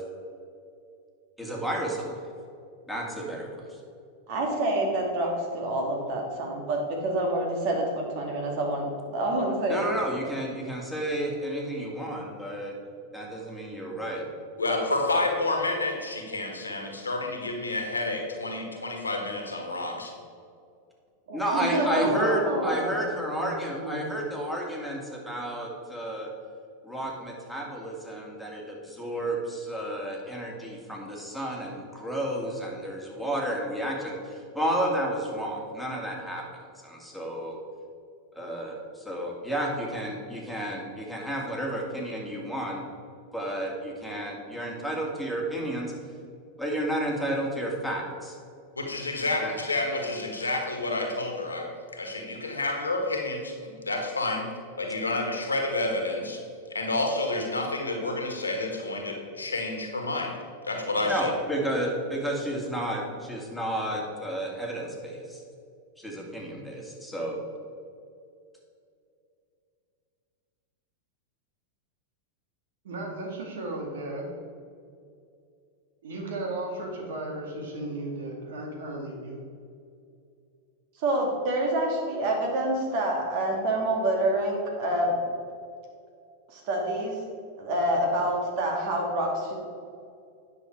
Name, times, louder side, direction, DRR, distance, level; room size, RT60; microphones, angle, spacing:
voice 1, 1.4-2.2 2.9-3.5 9.7-12.7 13.1-14.2 21.3-26.3 26.8-37.6 38.4-42.8 43.3-45.9 46.6-48.3 49.4-49.6 61.0-65.4 66.0-67.4, right 1 dB, ahead, -2 dB, 2.3 m, -32 dB
voice 2, 4.3-10.0 21.5-23.1 81.0-85.1 86.5-87.2 87.6-89.5, right 1 dB, 50° right, 0 dB, 2.4 m, -27 dB
voice 3, 14.6-20.1 48.8-51.7 51.9-54.5 54.8-56.4 56.7-60.4 60.6-61.3, left 2 dB, 90° left, 3 dB, 1.5 m, -29 dB
voice 4, 21.3-24.2 72.8-74.3 76.0-79.4, right 1 dB, 70° right, 0 dB, 2.1 m, -35 dB
9.6 x 6.2 x 4.6 m, 2.4 s
hypercardioid pair, 95°, 0 cm